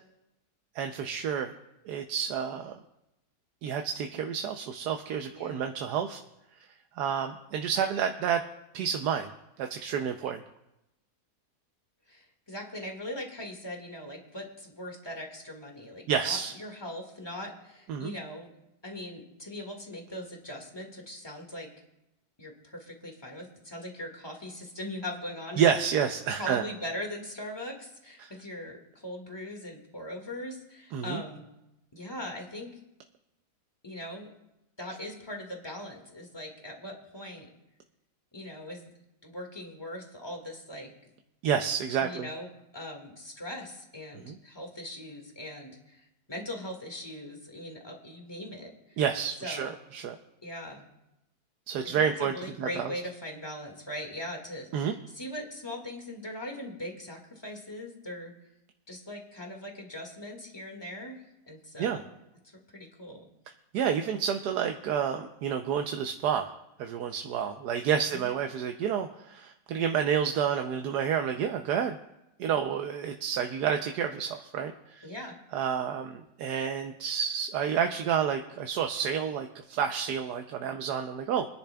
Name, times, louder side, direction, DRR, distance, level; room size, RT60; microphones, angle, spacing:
voice 1, 0.7-1.5 1.9-2.8 3.6-6.2 7.0-8.4 8.7-9.3 9.6-10.4 16.1-16.5 17.9-18.1 25.6-26.6 28.2-28.3 30.9-31.2 41.4-42.3 44.2-44.4 49.0-50.1 51.7-52.3 52.6-52.9 54.7-55.0 61.8-62.0 63.7-66.5 66.8-72.0 72.4-75.0 75.5-81.5, right 8 dB, 80° right, 5 dB, 1.2 m, -29 dB
voice 2, 5.3-5.7 12.1-18.5 18.8-21.7 22.4-25.7 26.3-31.4 31.9-32.7 33.8-34.3 34.8-37.5 38.3-38.9 39.2-40.9 41.9-49.0 49.4-49.7 50.4-50.8 51.9-58.3 58.9-62.1 62.4-63.3 68.1-68.3 75.0-75.4, left 1 dB, 15° left, 1 dB, 1.8 m, -40 dB
28.0 x 10.0 x 2.3 m, 0.91 s
omnidirectional pair, 1.7 m